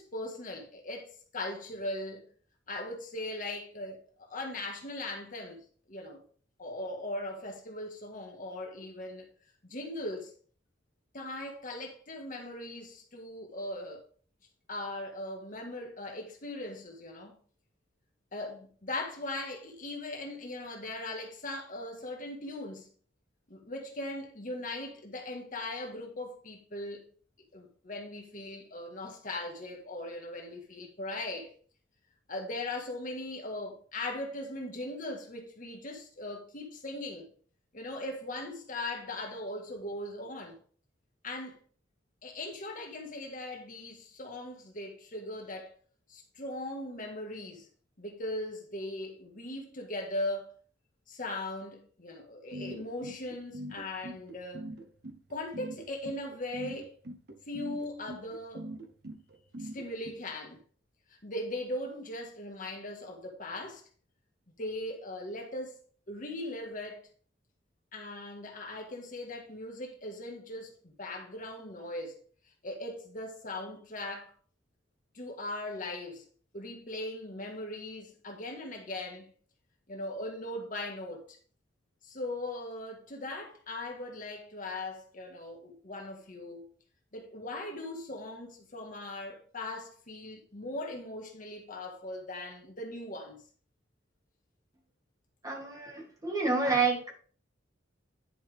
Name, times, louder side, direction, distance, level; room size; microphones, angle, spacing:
voice 1, 0.0-2.2 2.7-6.2 6.6-9.3 9.6-10.3 11.1-14.0 14.7-17.3 18.3-22.9 23.5-27.1 27.5-31.5 32.3-37.3 37.7-40.6 41.2-41.6 42.2-45.7 46.1-47.7 48.0-50.5 51.1-54.6 55.3-56.9 57.5-58.7 59.6-60.6 61.1-63.8 64.6-65.7 66.1-67.1 67.9-72.2 72.6-74.3 75.1-76.2 76.5-79.3 79.9-81.4 82.0-86.7 87.1-93.4, left 1 dB, 45° left, 1.8 m, -39 dB
sound 1, 52.5-60.2, right 1 dB, 60° right, 1.1 m, -42 dB
voice 2, 95.4-97.1, right 4 dB, 20° right, 2.0 m, -29 dB
10.5 x 5.6 x 3.6 m
head